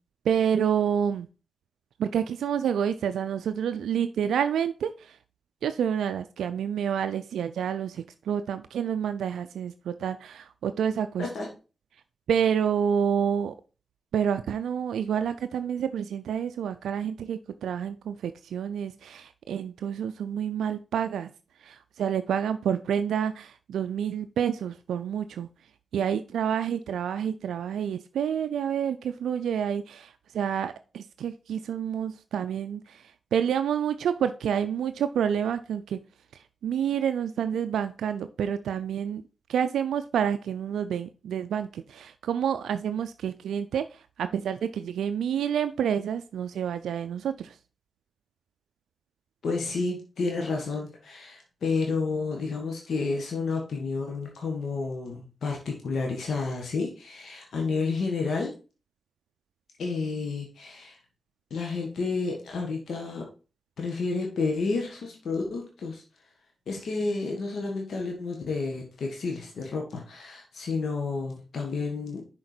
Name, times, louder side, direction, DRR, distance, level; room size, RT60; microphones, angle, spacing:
voice 1, 0.2-1.3 2.0-5.2 5.6-11.3 12.3-13.5 14.1-21.3 21.6-25.5 25.9-36.0 36.3-39.2 39.5-47.6, right 8 dB, 85° right, 10 dB, 0.3 m, -28 dB
voice 2, 49.4-58.5 59.8-61.0 61.5-63.2 63.8-66.0 66.7-72.2, left 4 dB, 75° left, 1 dB, 1.4 m, -30 dB
6.3 x 4.4 x 4.3 m, 0.34 s
supercardioid pair, 40°, 0 cm